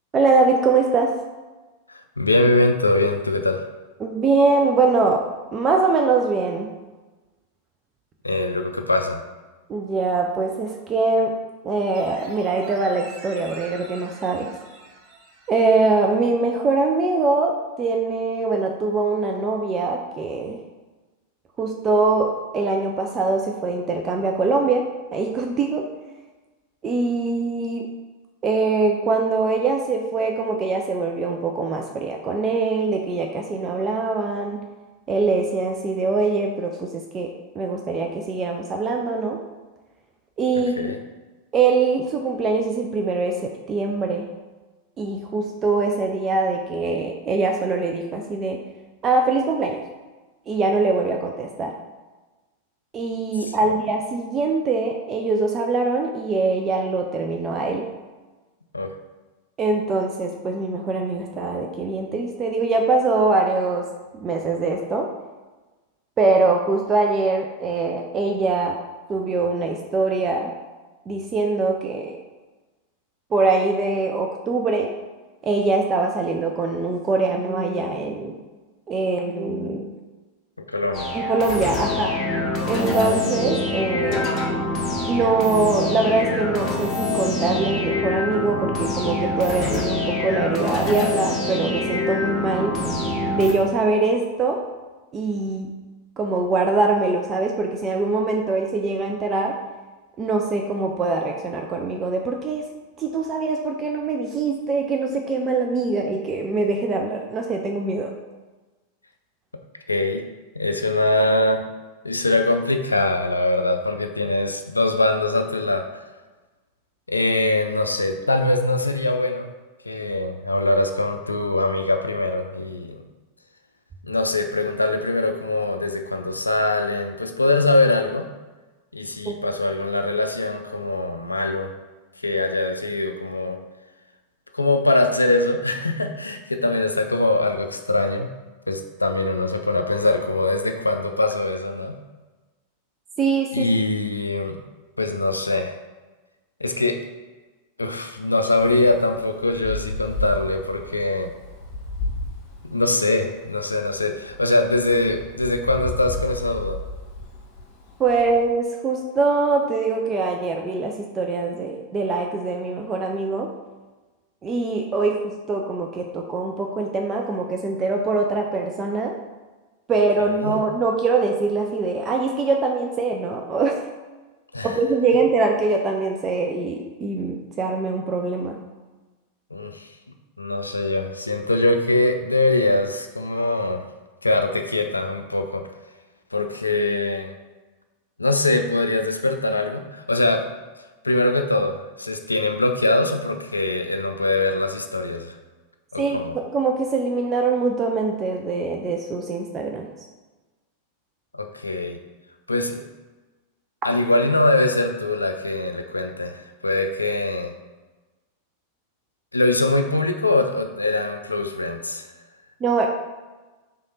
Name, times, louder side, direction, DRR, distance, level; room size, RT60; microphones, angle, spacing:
voice 1, 0.1-1.1 4.0-5.3 5.5-6.7 9.7-11.3 11.6-14.5 15.5-20.6 21.6-24.8 25.1-25.9 26.8-27.9 28.4-34.6 35.1-37.3 37.6-39.4 40.4-40.9 41.5-44.3 45.0-48.6 49.0-49.8 50.5-51.7 52.9-57.9 59.6-63.9 64.2-65.1 66.2-68.8 69.1-70.5 71.1-72.2 73.3-74.9 75.4-78.3 78.9-79.9 81.1-82.1 82.7-84.3 85.1-92.8 93.3-94.6 95.1-95.7 96.2-99.6 100.2-102.6 103.0-108.1 129.3-129.4 143.2-143.7 158.0-163.5 164.4-169.1 169.9-173.8 174.6-178.6 196.0-199.9 212.6-212.9, right 3 dB, 25° right, 2 dB, 0.4 m, -23 dB
voice 2, 1.9-3.7 8.2-9.2 40.8-41.0 53.4-53.7 58.7-58.9 80.7-81.1 109.9-110.2 110.6-111.6 112.0-115.8 117.1-119.5 119.9-123.0 124.0-128.3 128.9-131.7 132.2-133.6 134.5-138.3 138.7-142.0 143.5-144.6 145.0-145.8 146.6-147.0 147.8-151.3 152.6-156.8 170.2-170.6 174.5-174.8 179.5-179.9 180.4-183.8 184.2-185.6 186.3-187.3 188.2-190.4 191.0-195.3 195.9-196.3 201.3-202.0 202.5-202.8 203.8-207.5 209.3-212.1, left 2 dB, 80° left, 6 dB, 0.3 m, -22 dB
Sick Synthetic Shooting Stars, 11.9-16.2 16.5-16.6, right 3 dB, 50° right, 1.0 m, -43 dB
sound 1, 80.9-93.5, left 2 dB, 25° left, 1.2 m, -25 dB
Wind, 148.6-158.4, left 2 dB, 50° left, 1.4 m, -34 dB
3.7 x 3.3 x 4.0 m, 1.2 s
figure-of-eight pair, 90°, 0 cm